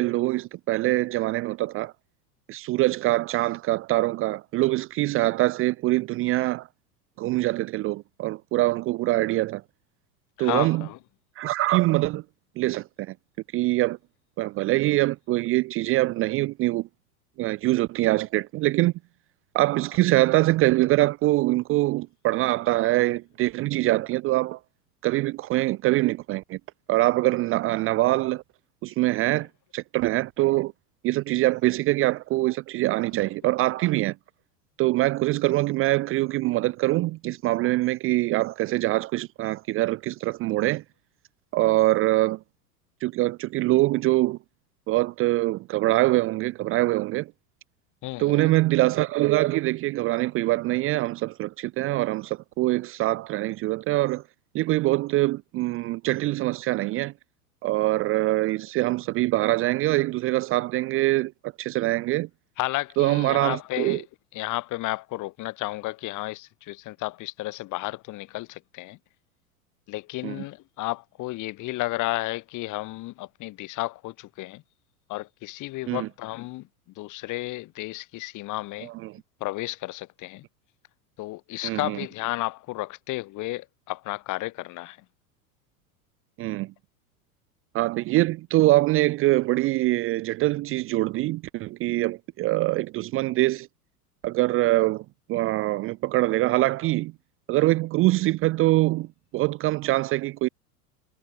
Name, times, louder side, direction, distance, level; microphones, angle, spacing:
voice 1, 0.0-1.9 2.5-6.7 7.2-9.6 10.4-10.9 11.4-12.2 12.6-13.1 13.5-14.0 14.4-16.9 17.4-18.9 19.5-24.6 25.0-26.6 26.9-28.4 28.8-29.5 29.7-30.7 31.0-34.1 34.8-40.8 41.5-42.4 43.0-44.4 44.9-47.3 48.2-54.2 54.5-57.1 57.6-62.3 63.0-64.0 70.2-70.4 75.9-76.1 78.8-79.2 81.6-82.0 86.4-86.7 87.7-93.7 94.2-97.1 97.5-99.1 99.3-100.5, right 18 dB, 30° right, 0.5 m, -24 dB
voice 2, 10.4-11.0 48.0-48.5 62.6-64.0 64.3-69.0 69.9-74.6 75.1-76.7 77.0-78.9 79.4-80.4 81.2-85.0, left 19 dB, 40° left, 1.8 m, -32 dB
hypercardioid pair, 90°, 46 cm